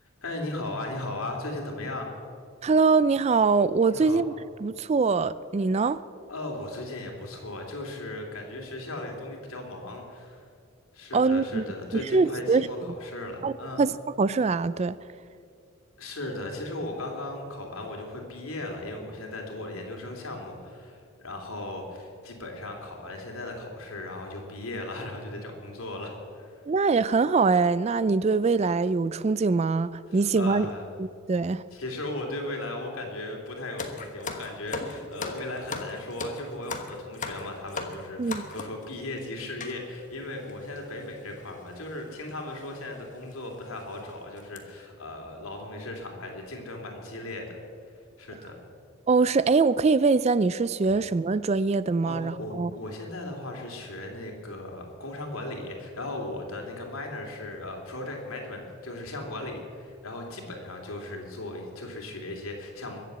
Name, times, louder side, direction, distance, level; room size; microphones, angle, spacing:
voice 1, 0.2-2.1 3.9-4.2 6.3-10.5 10.9-13.8 16.0-26.5 30.1-30.9 31.7-47.6 48.2-48.6 52.0-63.0, left 2 dB, 75° left, 3.1 m, -37 dB
voice 2, 2.6-4.3 4.6-6.0 11.1-11.6 11.9-12.7 13.4-13.5 13.8-15.0 26.7-30.7 31.0-31.6 38.2-38.4 49.1-52.7, right 4 dB, 30° right, 0.3 m, -23 dB
sound 1, 33.8-38.8 39.6-39.8 40.5-40.6 40.8-41.0 41.9-42.1 42.6-42.7 43.2-43.3 43.8-44.0 44.4-44.6, left 3 dB, 35° left, 1.3 m, -36 dB
22.5 x 7.7 x 8.1 m
head